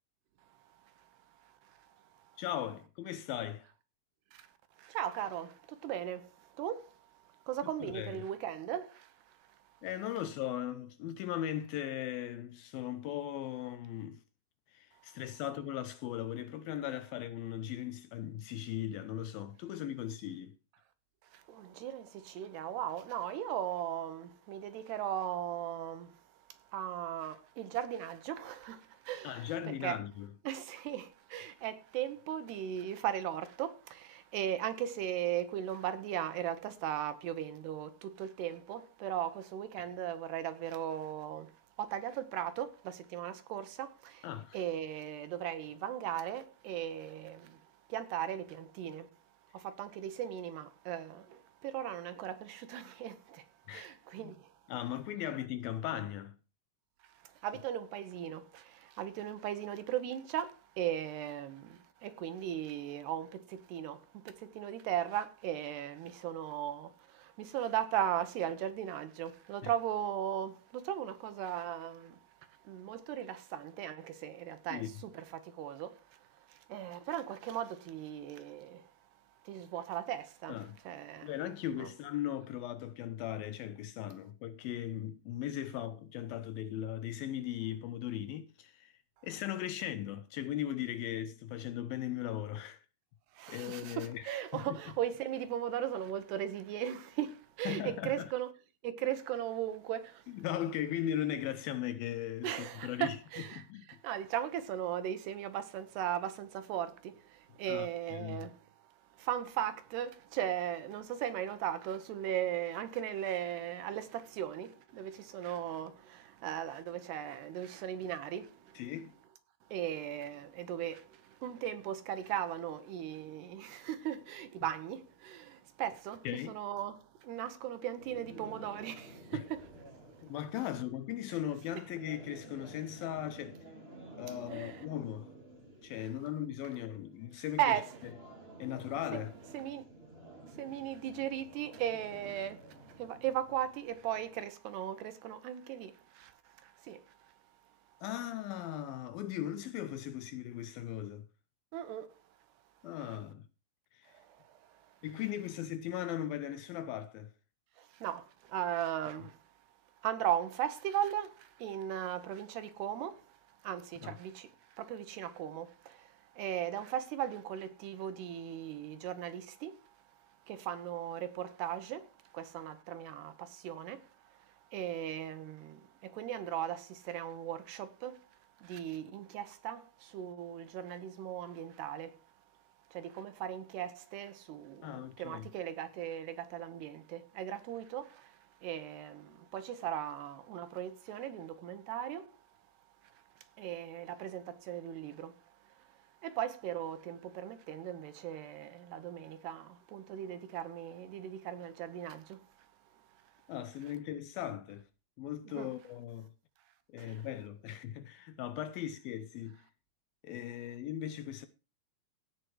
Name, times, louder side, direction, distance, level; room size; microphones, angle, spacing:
voice 1, 0.6-1.1 1.4-2.4 4.3-4.5 4.8-9.5 14.9-15.2 21.3-26.2 26.5-30.0 30.4-44.3 44.5-49.1 49.5-54.5 57.0-78.9 79.4-80.6 80.8-81.3 81.8-81.9 93.3-98.5 98.8-100.3 102.4-103.6 103.9-118.8 119.6-129.7 134.5-134.8 137.6-137.9 139.1-139.2 139.5-139.8 140.6-147.4 148.0-148.1 151.7-152.1 154.1-155.0 157.8-159.4 160.0-170.0 170.5-182.2 182.9-192.4 193.0-202.5 202.9-203.1 205.4-205.7 207.0-207.3, right 11 dB, 85° right, 3.3 m, -38 dB
voice 2, 2.4-3.7 7.6-8.2 9.8-14.2 14.7-20.6 29.2-30.3 44.2-44.6 53.7-53.9 54.2-54.3 54.7-56.4 69.6-69.7 74.7-74.9 80.5-80.8 81.2-88.9 89.2-92.8 93.5-94.8 97.7-98.3 100.3-103.2 103.6-103.9 107.7-108.5 118.8-119.1 126.3-126.6 129.3-129.4 130.2-133.6 134.2-135.3 135.8-137.8 138.6-139.3 148.0-151.3 152.8-153.5 153.9-154.1 155.0-157.3 164.0-164.2 184.8-185.5 203.5-204.9 205.2-206.3 206.9-209.6 210.2-211.5, left 11 dB, 75° left, 2.3 m, -38 dB
sound 1, 128.0-144.4, right 2 dB, 20° right, 2.1 m, -52 dB
16.5 x 6.3 x 4.7 m
omnidirectional pair, 4.7 m